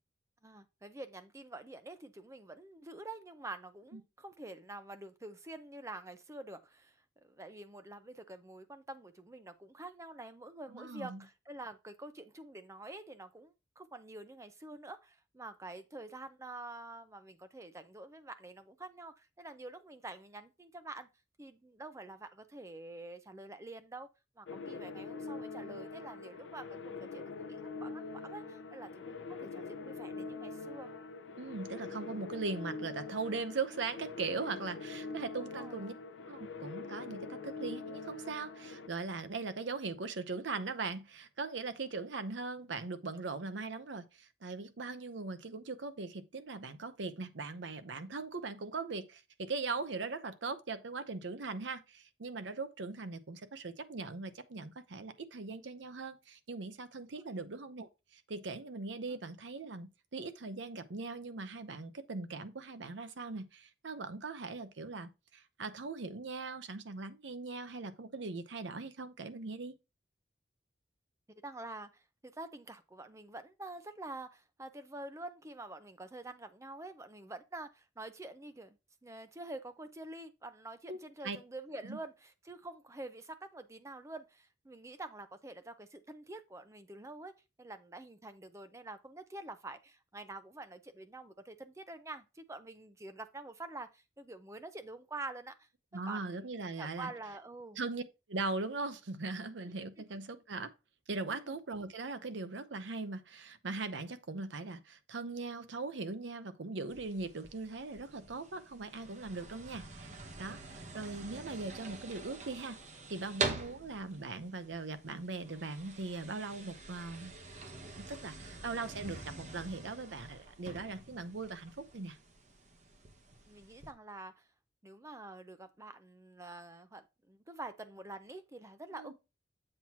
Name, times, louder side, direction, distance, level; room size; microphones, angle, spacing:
voice 1, 0.4-21.1 21.4-24.1 24.4-30.9 35.1-35.9 71.4-78.8 79.0-87.3 87.6-95.7 96.1-96.5 96.8-97.8 99.7-99.8 101.3-101.6 123.5-124.5 124.8-129.1, right 2 dB, 15° right, 0.5 m, -47 dB
voice 2, 10.7-11.2 31.4-35.9 36.3-69.8 80.9-81.0 81.2-81.4 81.9-82.0 95.9-97.1 97.8-98.0 98.3-100.7 101.1-112.8 113.1-117.3 118.0-122.2 128.9-129.1, right 3 dB, 85° right, 0.8 m, -40 dB
sound 1, 24.5-38.9, left 4 dB, 85° left, 0.6 m, -44 dB
sound 2, 106.9-123.9, right 3 dB, 40° right, 0.9 m, -45 dB
7.6 x 2.9 x 5.8 m
head